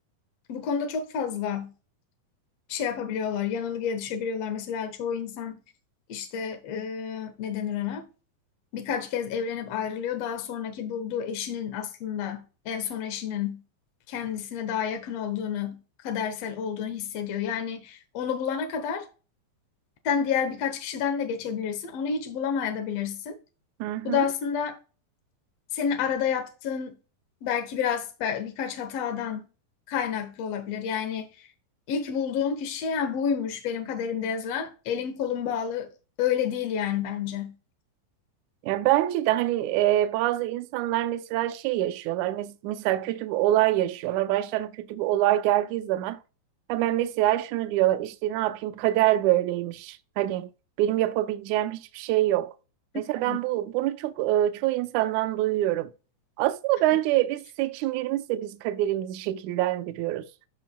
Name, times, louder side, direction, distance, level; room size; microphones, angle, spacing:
voice 1, 0.5-1.7 2.7-5.6 6.1-8.1 8.7-13.6 14.1-15.8 16.0-19.1 20.0-23.4 24.0-24.8 25.7-26.9 27.4-29.5 29.9-31.5 31.9-35.9 36.2-37.5 53.2-53.4, left 7 dB, 75° left, 1.5 m, -30 dB
voice 2, 23.8-24.3 38.6-46.2 46.7-50.5 50.8-52.5 52.9-55.9 56.4-60.3, right 14 dB, 90° right, 1.7 m, -25 dB
13.0 x 4.8 x 2.2 m
omnidirectional pair, 4.2 m